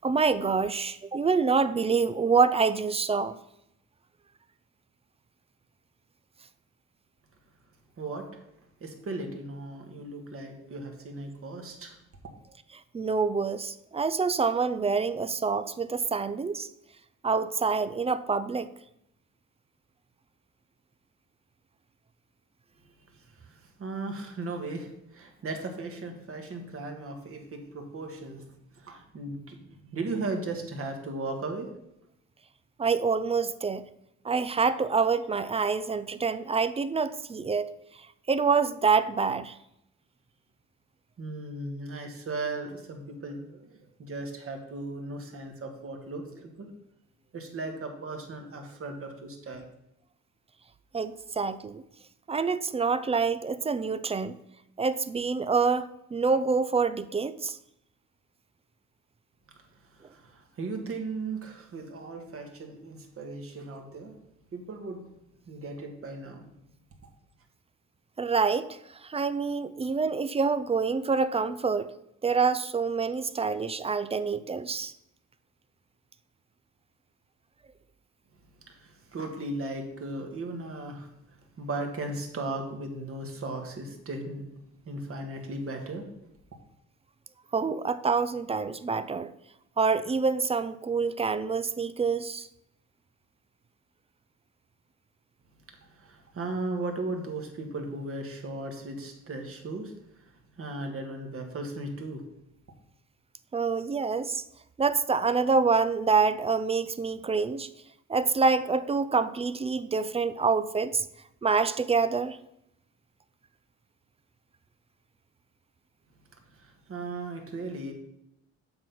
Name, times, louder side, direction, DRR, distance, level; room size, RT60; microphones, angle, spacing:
voice 1, 0.0-3.4 12.9-16.7 17.2-18.7 32.8-33.8 34.2-37.7 38.3-39.5 50.9-51.8 52.3-54.4 54.8-57.6 68.2-68.7 69.0-71.9 72.2-74.9 87.5-89.3 89.8-92.5 103.5-104.4 104.8-107.7 108.1-111.1 111.4-112.4, right 5 dB, 20° right, 14 dB, 0.4 m, -26 dB
voice 2, 8.0-8.3 8.8-12.0 23.2-28.5 28.7-31.7 41.2-46.7 47.3-49.6 60.0-64.1 64.5-65.1 65.5-66.5 78.7-81.1 81.6-84.5 84.8-86.0 95.9-99.9 100.2-100.3 100.6-102.2 116.5-117.9, right 2 dB, 50° right, 4 dB, 1.5 m, -37 dB
7.8 x 3.8 x 5.8 m, 0.80 s
cardioid pair, 90°, 30 cm